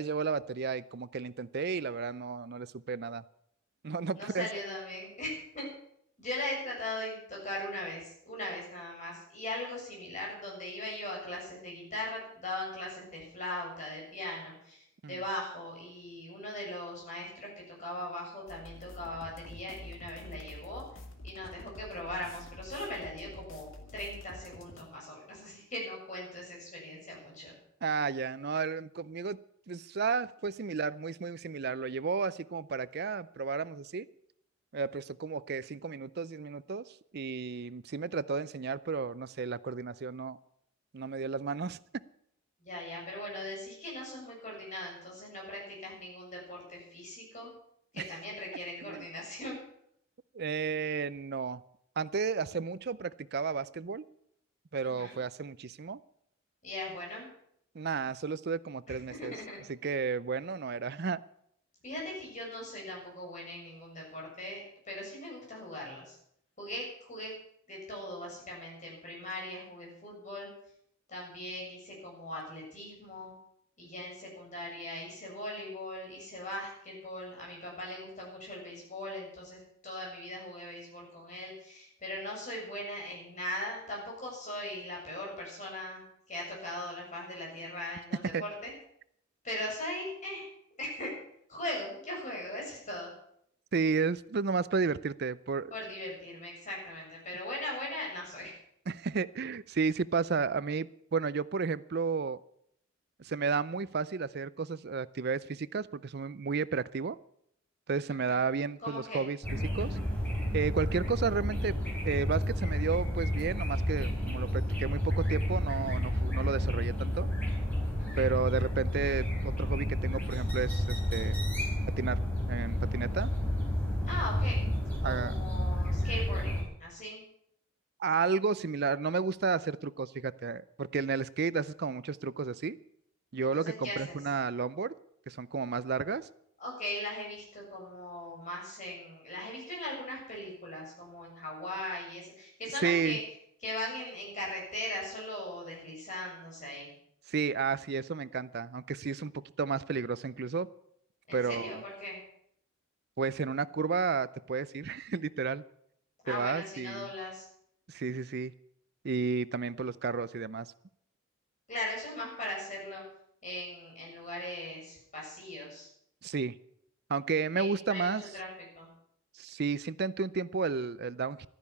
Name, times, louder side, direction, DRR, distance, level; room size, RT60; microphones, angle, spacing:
voice 1, 0.0-3.2 3.8-4.5 15.0-15.2 27.8-29.4 29.7-34.1 34.7-36.8 37.1-40.4 40.9-41.8 48.0-48.1 48.9-49.1 50.3-51.6 52.0-54.0 54.7-56.0 57.7-59.3 59.7-61.2 88.3-88.4 93.7-95.7 98.9-102.4 103.2-107.2 107.9-109.4 109.7-109.9 110.5-111.8 112.0-117.3 118.2-121.4 122.0-123.3 125.0-125.3 128.0-132.8 133.3-134.9 135.3-136.3 142.8-143.2 147.3-150.7 151.3-151.8 153.2-155.6 156.3-157.1 157.9-158.5 159.0-160.7 166.2-166.5 167.1-168.2 169.4-171.5, right 5 dB, 55° right, 18 dB, 0.5 m, -32 dB
voice 2, 4.1-5.7 6.2-20.8 21.2-27.5 42.6-47.5 47.9-49.6 54.8-55.1 56.6-57.3 58.9-59.6 61.8-66.2 66.6-67.3 67.7-70.5 71.1-73.3 73.8-88.7 89.4-90.5 90.8-91.1 91.5-93.1 95.7-98.5 108.1-108.4 108.8-109.2 118.0-118.3 124.0-127.2 133.4-134.2 136.6-143.2 143.6-146.9 151.3-152.2 156.2-157.5 161.7-163.0 163.4-165.9 167.6-168.5 168.8-168.9, left 1 dB, 40° left, -2 dB, 7.5 m, -39 dB
sound 1, 18.5-24.8, left 1 dB, 85° left, 2.2 m, -48 dB
sound 2, 109.4-126.6, equal, 10° left, 4.3 m, -31 dB
13.0 x 10.0 x 8.4 m, 0.70 s
head